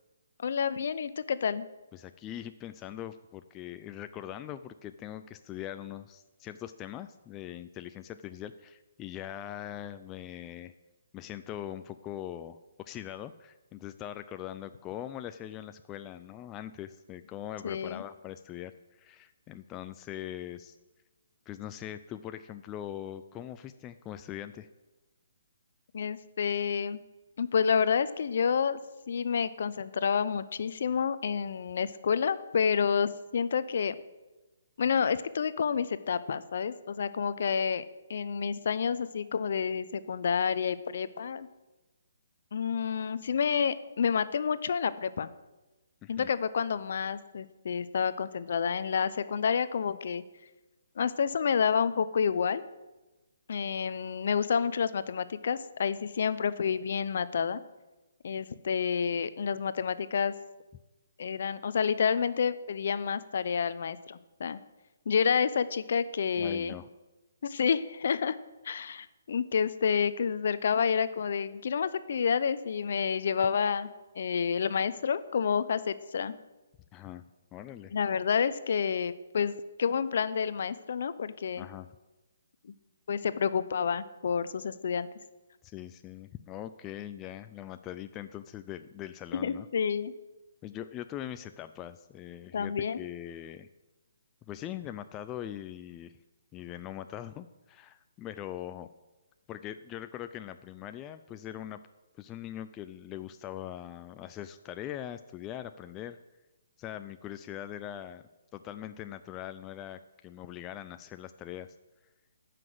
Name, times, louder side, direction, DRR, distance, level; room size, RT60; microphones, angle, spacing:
voice 1, 0.4-1.7 17.6-18.0 25.9-27.0 27.4-28.8 29.1-33.9 34.8-37.8 38.1-41.5 42.5-45.3 46.1-50.2 51.0-52.6 53.5-57.6 58.2-60.3 61.2-64.6 65.1-66.7 67.4-68.4 68.6-73.9 74.2-76.3 77.9-81.6 83.1-85.1 89.4-90.1 92.5-93.0, left 6 dB, 60° left, 15 dB, 0.6 m, -29 dB
voice 2, 1.9-10.7 11.1-20.8 21.5-24.7 46.0-46.3 66.4-66.9 76.9-77.2 77.5-77.9 81.6-81.9 85.6-89.7 90.6-93.7 94.5-96.1 96.5-98.9 99.5-101.8 102.2-106.2 106.8-108.2 108.5-111.7, left 11 dB, 20° left, 9 dB, 0.3 m, -42 dB
10.0 x 5.9 x 7.7 m, 1.1 s
hypercardioid pair, 155°, 0 cm